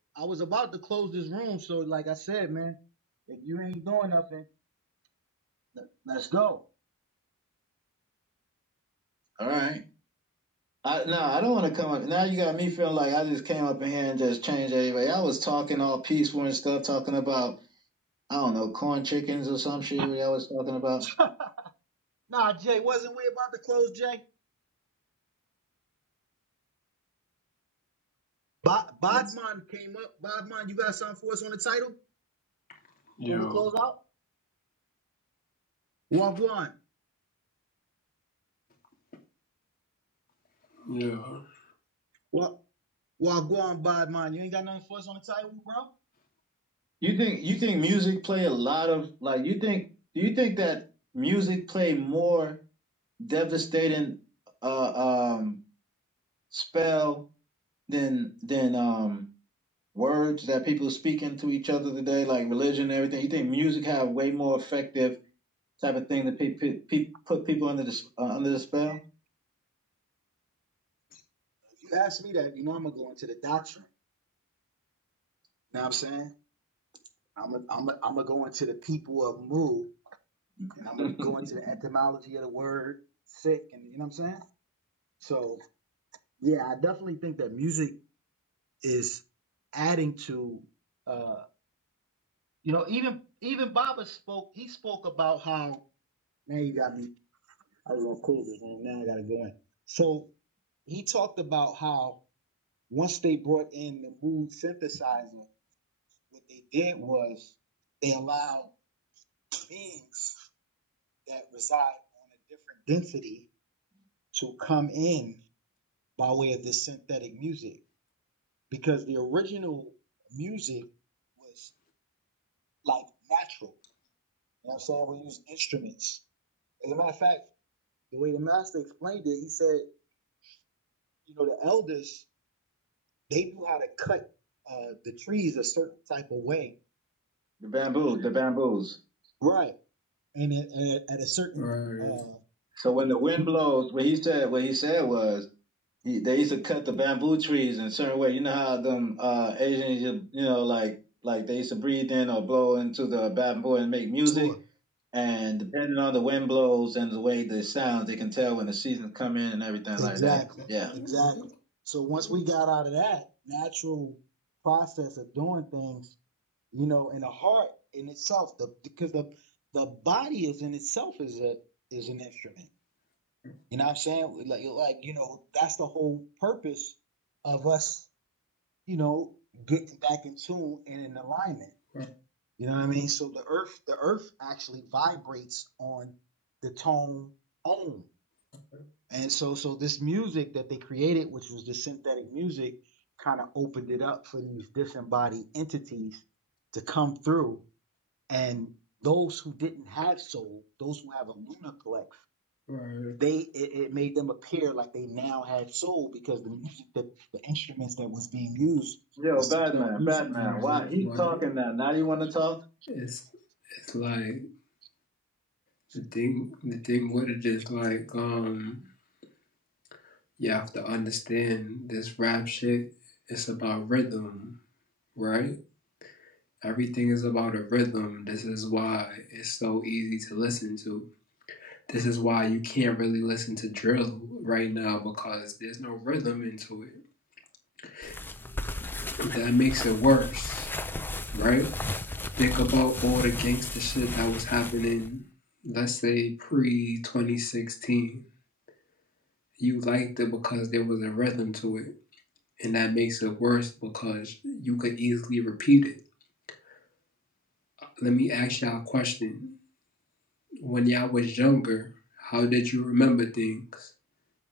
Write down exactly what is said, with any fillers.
I was about to close this room, so like I said, man, if you ain't doing nothing, let's go. All right. I, no, I don't want to come up. Now you got me feeling like I just came up in here and just changed everybody. I was talking all peaceful and stuff, talking about, I don't know, corn chickens or some shit I was talking about. Nah, Jay, wasn't we about to close, Jay? Bod- Bodman came up. Bodman, you got something for us on the title? Yeah. Want to close out? Wagwan. Yeah. What? Wagwan, Bodman. You ain't got nothing for us on the title, bro? You think you think music play a lot of like you think do you think that music play more devastating uh um spell than than um words that people speaking to each other today, like religion and everything? You think music have way more effective type of thing that pe- pe- pe- put people under the uh, under the spell? If you ask me that, you know I'm gonna go into the doctrine. You know what I'm saying? I'm gonna I'm gonna I'm gonna go into the people of Mu, and I'm gonna go into the etymology of the word sick, and you know what I'm saying? So yeah, I definitely think that music is adding to uh you know, even even Baba spoke he spoke about how man you got me I was gonna close this room, now I gotta go in. So he talked about how once they brought in the mood synthesizer, what they did was they allowed beings that reside on a different density to come in by way of this synthetic music, because the original music was like natural. You know what I'm saying? We use instruments. As a matter of fact, the way the master explained it, he said, you know, the elders, they knew how to cut uh, the trees a certain type of way. The bamboos, the bamboos. Right. And at, at, at a certain... Right. Uh, so when the wind blows, what he said, what he said was, he, they used to cut the bamboo trees in a certain way. You know how them uh, Asians, you know, like like they used to breathe in or blow into the bamboo and make music. Sure. And depending on the wind blows and the way the sounds, they can tell when the seasons come in and everything exactly. like that. Yeah, exactly. So once we got out of that natural process of doing things, you know, and the heart in itself, the because the the body is in itself is a is an instrument. You know what I'm saying? Like, like you know, that's the whole purpose of us, you know, getting back in tune and in alignment. Right. You know what I mean? So the earth, the earth actually vibrates on the tone Om. Okay. And so, so this music that they created, which was the synthetic music, kind of opened it up for these disembodied entities to come through. And those who didn't have soul, those who have a lunar plex, right. they it, it made them appear like they now had soul, because the music, that the instruments that was being used. Yo, Batman, Batman, why he like, talking now? Now you want to talk? It's it's like the thing. The thing with it is like um, you have to understand this rap shit. It's about rhythm, right? Everything is about a rhythm. This is why it's so easy to listen to. This is why you can't really listen to drill right now, because there's no rhythm into it. That makes it worse, right? Think about all the gangster shit that was happening, let's say pre twenty sixteen. You liked it because there was a rhythm to it. And that makes it worse because you could easily repeat it. Let me ask y'all a question. When y'all was younger, how did you remember things?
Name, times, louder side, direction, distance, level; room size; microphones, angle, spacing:
voice 1, 0.2-2.7 3.3-4.4 5.7-6.6 20.0-20.1 21.0-21.7 22.3-24.2 28.6-31.9 33.3-33.9 36.1-36.7 42.3-42.5 43.2-45.9 68.9-69.0 71.8-73.8 75.7-76.3 77.4-79.9 80.8-83.0 83.4-84.4 85.2-85.6 86.4-87.9 88.8-89.2 89.7-90.6 91.1-91.5 92.6-95.8 96.5-97.1 97.9-99.5 99.9-100.2 100.9-102.1 102.9-105.4 106.5-107.5 108.0-108.7 109.5-110.5 111.3-112.0 112.9-113.4 114.3-115.3 116.2-117.8 118.7-119.9 120.3-120.8 121.4-121.7 122.8-123.0 123.3-123.7 124.6-126.2 126.8-127.4 128.1-129.9 131.4-132.2 133.3-134.2 134.7-136.7 139.4-139.7 140.3-141.7 142.0-142.4 143.4-143.5 154.3-154.5 160.0-160.6 160.9-161.4 161.9-164.1 164.6-166.0 166.7-168.7 169.0-169.3 169.7-171.6 171.9-172.7 173.7-176.9 177.4-178.0 178.9-179.3 179.5-181.7 182.6-186.1 186.6-187.3 187.6-188.0 189.1-192.7 193.2-196.2 196.7-197.6 198.3-198.7 199.0-202.0 203.2-207.0 207.4-208.9 209.4-210.1, right 4 dB, 90° right, 0.8 m, -29 dB
voice 2, 9.4-9.8 10.8-17.5 18.3-21.1 47.0-49.8 50.1-50.8 51.1-52.5 53.2-54.1 54.6-55.6 56.5-57.2 57.9-59.2 59.9-65.1 65.8-69.0 80.6-80.7 81.0-81.3 137.6-139.0 142.8-145.4 146.0-150.9 151.2-154.5 155.1-160.4 160.7-160.9 209.2-212.6, right 1 dB, 20° right, 1.7 m, -27 dB
voice 3, 33.2-33.6 40.8-41.4 141.5-142.2 160.8-161.4 162.2-162.4 181.9-182.1 188.7-188.8 202.7-203.1 210.3-211.4 212.9-213.2 213.7-214.5 215.9-218.8 220.4-222.9 223.3-224.5 225.2-225.5 226.6-231.0 231.5-237.0 237.8-238.1 239.2-240.7 241.3-241.7 242.3-245.2 245.6-248.2 249.6-251.9 252.6-255.9 256.7-256.8 257.8-259.5 260.5-261.9 262.2-263.9, left 2 dB, 40° left, 2.7 m, -28 dB
sound 1, 238.0-245.1, left 1 dB, 10° left, 0.6 m, -34 dB
8.6 x 7.3 x 3.6 m
head